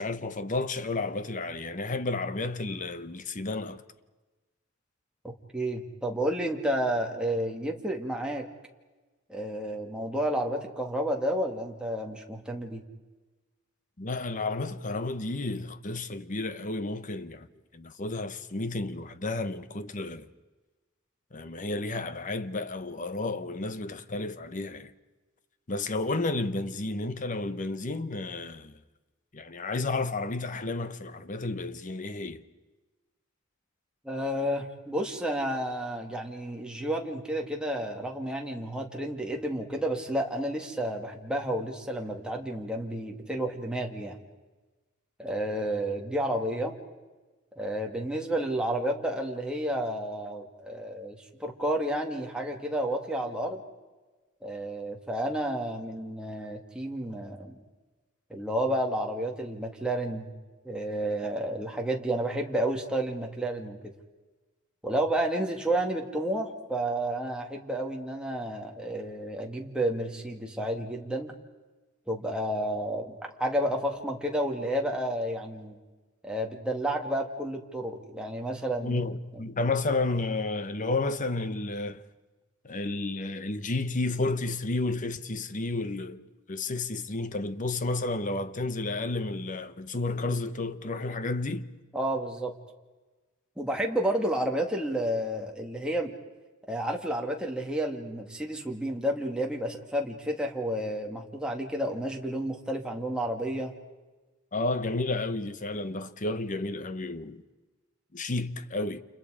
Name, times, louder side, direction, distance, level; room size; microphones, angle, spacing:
voice 1, 0.0-3.8 14.0-17.5 17.7-20.3 21.3-24.9 25.7-28.8 29.3-32.4 78.8-82.0 82.6-86.2 86.5-91.7 104.5-107.4 108.1-109.0, left 2 dB, 40° left, 1.0 m, -31 dB
voice 2, 5.2-8.4 9.3-12.8 34.0-44.2 45.2-46.8 47.6-53.6 54.4-57.5 58.3-60.3 60.6-63.8 64.8-71.3 72.1-75.8 76.2-79.0 91.9-92.5 93.6-96.1 96.7-103.7, right 1 dB, 5° right, 2.2 m, -31 dB
29.5 x 28.5 x 5.0 m
head